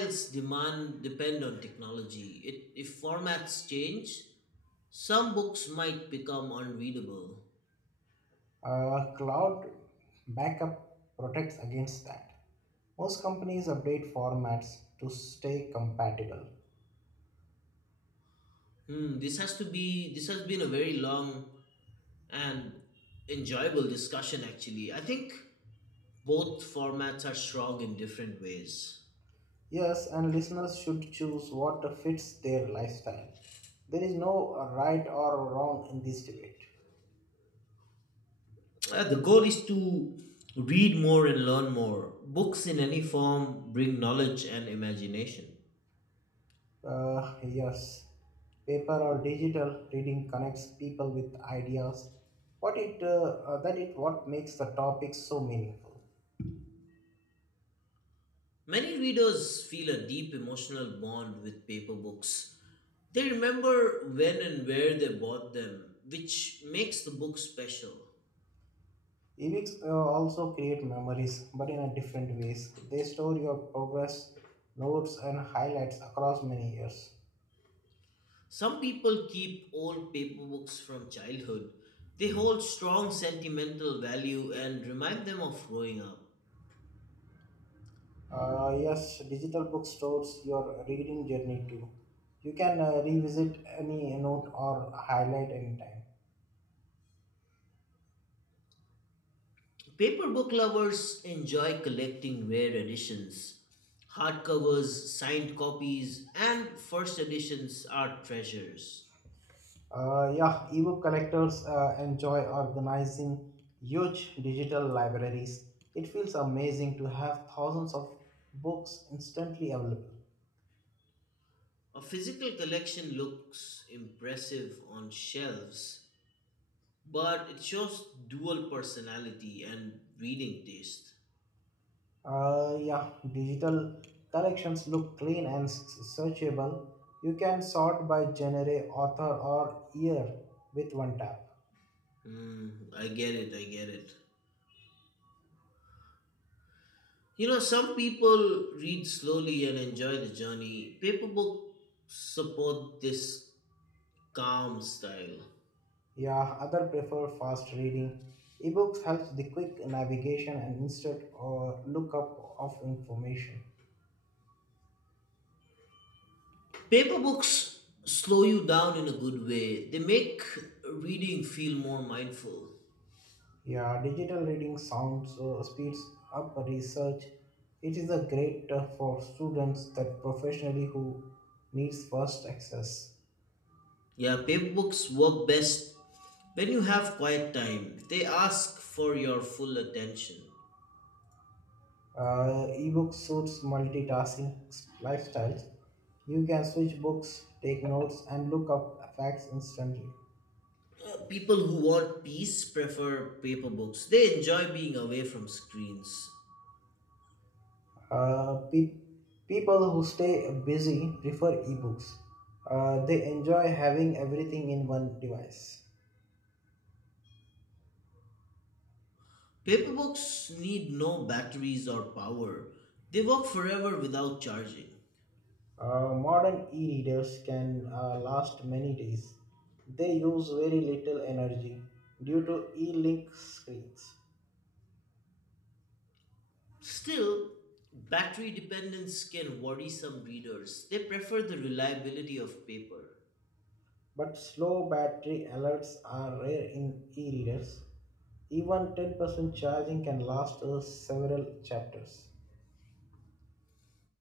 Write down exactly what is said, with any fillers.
Its demand depend on technology. It, if formats change, some books might become unreadable. Uh, cloud backup protects against that. Most companies update formats to stay compatible. Hmm, this has to be this has been a very long and enjoyable discussion actually. I think both formats are strong in different ways. Yes, and listeners should choose what fits their lifestyle. There is no right or wrong in this debate. Uh, the goal is to read more and learn more. Books in any form bring knowledge and imagination. Uh, yes, paper or digital reading connects people with ideas. What it uh, uh, that it what makes the topic so meaningful. Many readers feel a deep emotional bond with paper books. They remember when and where they bought them, which makes the book special. Ebooks uh, also create memories, but in a different ways. They store your progress, notes, and highlights across many years. Some people keep old paper books from childhood. They hold strong sentimental value and remind them of growing up. Uh, yes, digital book stores your reading journey too. You can uh, revisit any note or highlight anytime. Paper book lovers enjoy collecting rare editions. Hardcovers, signed copies, and first editions are treasures. Uh, yeah, ebook collectors uh, enjoy organizing huge digital libraries. It feels amazing to have thousands of books instantly available. A physical collection looks impressive on shelves, but it shows dual personality and reading taste. Uh, yeah, digital collections look clean and s- searchable. You can sort by genre, author, or year with one tap. Hmm, I get it, I get it. You know, some people read slowly and enjoy the journey. Paper books support this calm style. Yeah, other prefer fast reading. Ebooks helps the quick navigation and instant or lookup of information. Paper books slow you down in a good way. They make reading feel more mindful. Yeah, digital reading sounds uh, speeds up research. It is a great uh, for students that professionally who needs fast access. Yeah, paper books work best when you have quiet time. They ask for your full attention. Uh, ebook suits multitasking lifestyles. You can switch books, take notes, and look up facts instantly. Uh, people who want peace prefer paper books. They enjoy being away from screens. Uh, pe- People who stay busy prefer ebooks. Uh, they enjoy having everything in one device. Paper books need no batteries or power. They work forever without charging. Uh, modern e-readers can uh, last many days. They use very little energy due to e-link screens. Still, battery dependence can worry some readers. They prefer the reliability of paper. But slow battery alerts are rare in e-readers. Even ten percent charging can last us several chapters.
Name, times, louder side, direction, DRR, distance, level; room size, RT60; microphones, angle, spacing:
voice 1, 0.0-4.2 4.9-7.3 18.9-21.4 22.3-22.7 23.3-25.4 26.2-29.0 38.8-40.0 40.6-45.5 56.4-56.8 58.7-62.4 63.1-68.0 78.5-81.7 82.2-86.2 100.0-103.5 104.1-109.0 121.9-126.0 127.1-131.0 142.2-144.0 147.4-151.6 152.1-153.4 154.3-155.4 166.7-167.7 168.0-172.7 184.2-185.8 186.5-190.4 201.0-206.3 219.7-222.6 223.1-224.8 236.8-237.5 237.9-243.1, left 2 dB, 40° left, 2 dB, 1.9 m, -32 dB
voice 2, 8.6-9.8 10.3-10.7 11.2-12.2 13.0-16.5 29.7-33.2 33.9-36.5 46.8-48.0 48.7-52.0 52.6-55.7 69.4-74.2 74.8-77.1 88.3-91.9 92.4-96.0 109.9-113.4 113.8-115.6 115.9-118.1 118.5-120.0 132.2-133.9 134.3-136.8 137.2-140.3 140.7-141.3 156.2-158.1 158.6-163.6 173.7-177.2 177.8-181.4 181.7-183.1 186.2-186.3 190.8-191.1 191.4-191.5 192.1-195.6 196.3-200.1 205.7-206.6 208.1-208.9 209.5-215.8 225.8-229.3 229.9-231.8 232.2-234.1 244.2-247.8 248.5-252.2, right 1 dB, 15° right, 3 dB, 1.1 m, -33 dB
24.5 x 9.8 x 3.2 m, 0.68 s
head